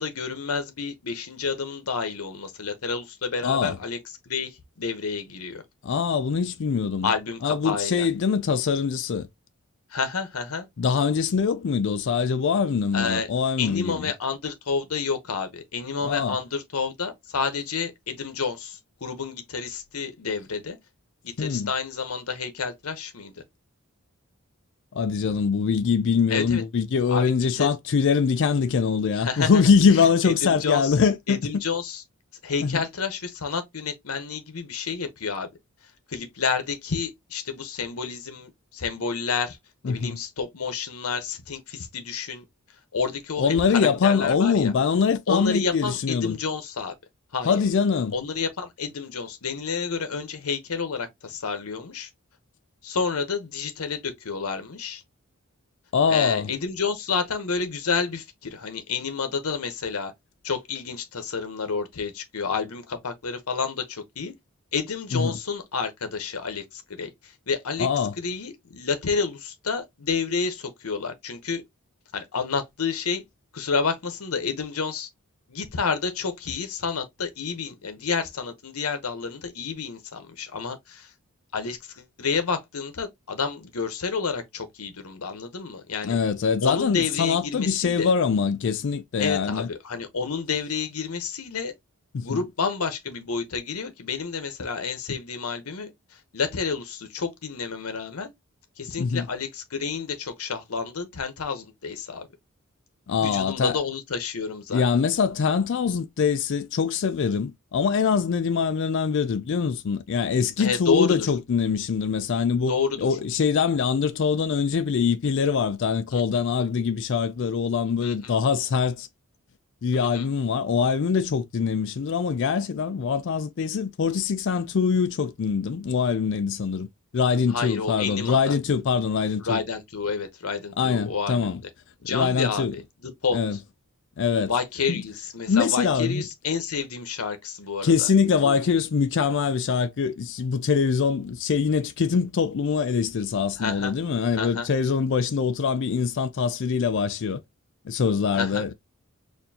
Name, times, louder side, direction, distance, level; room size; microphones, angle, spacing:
voice 1, 0.0-4.0 4.3-5.6 7.0-8.0 9.9-10.7 12.9-13.3 13.6-20.8 21.2-23.3 26.3-26.6 27.1-27.7 29.2-29.6 29.9-30.9 31.3-32.0 32.4-35.5 36.1-39.6 39.8-42.4 42.9-44.7 45.3-46.9 47.3-47.6 48.1-52.1 52.8-55.0 56.1-60.1 60.4-64.3 64.7-67.9 68.2-71.6 72.1-73.2 73.5-75.1 75.5-81.1 81.5-86.2 86.6-88.1 89.2-91.7 92.2-95.9 96.3-98.3 98.8-102.3 103.2-104.8 110.6-111.3 112.7-113.1 116.1-116.2 118.0-118.3 119.9-120.3 127.5-128.5 129.4-131.6 132.1-133.4 134.5-137.9 138.4-138.6 143.6-143.9 144.3-144.7 148.3-148.6, left 5 dB, 75° left, 0.8 m, -29 dB
voice 2, 3.4-3.8 5.8-7.1 7.4-9.3 10.8-14.1 16.0-16.4 21.4-21.7 24.9-31.4 32.6-32.8 39.8-40.2 43.4-46.4 47.4-48.1 55.9-56.5 65.1-65.4 67.8-68.1 86.0-89.7 92.1-92.4 99.0-99.3 103.1-103.8 104.7-119.1 119.8-126.9 127.1-129.6 130.8-131.6 132.1-132.7 133.3-133.6 134.2-134.5 134.9-135.0 135.5-136.2 137.8-147.4 147.9-148.7, left 6 dB, 55° left, 0.4 m, -23 dB
4.4 x 2.6 x 2.7 m
head